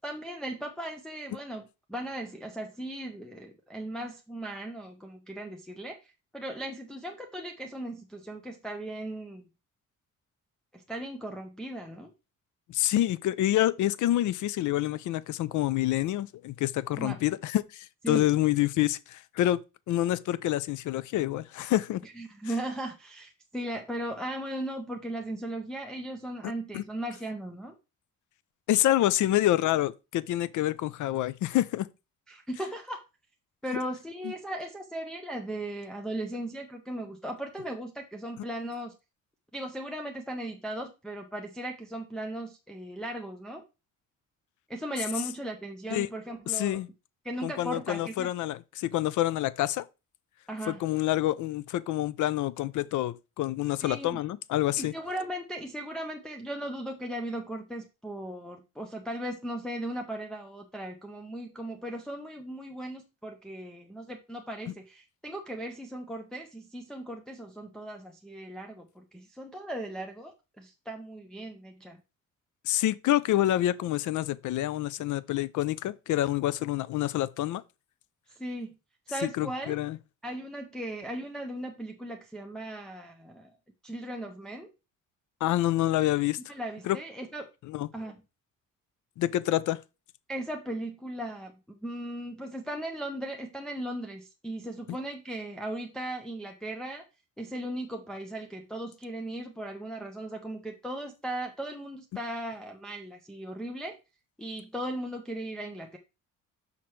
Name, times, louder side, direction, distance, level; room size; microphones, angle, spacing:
voice 1, 0.0-9.5 10.7-12.1 17.0-17.2 18.0-18.3 22.0-27.7 32.3-33.0 33.6-38.9 39.5-43.6 44.7-46.8 47.2-48.3 50.5-50.8 53.8-54.2 54.8-72.0 78.3-78.7 79.1-79.8 80.2-83.5 83.8-84.7 86.5-87.5 87.9-88.2 90.3-97.0 97.4-104.0 104.4-106.0, right 1 dB, ahead, 0.5 m, -37 dB
voice 2, 12.7-19.6 19.9-22.0 26.7-26.8 28.7-31.9 45.9-46.1 46.5-46.9 47.4-49.9 50.7-54.9 72.7-77.6 79.2-80.0 85.4-86.4 86.9-87.0 87.7-87.9 89.2-89.8, left 14 dB, 65° left, 0.5 m, -27 dB
6.0 x 5.7 x 3.2 m
cardioid pair, 165°, 33 cm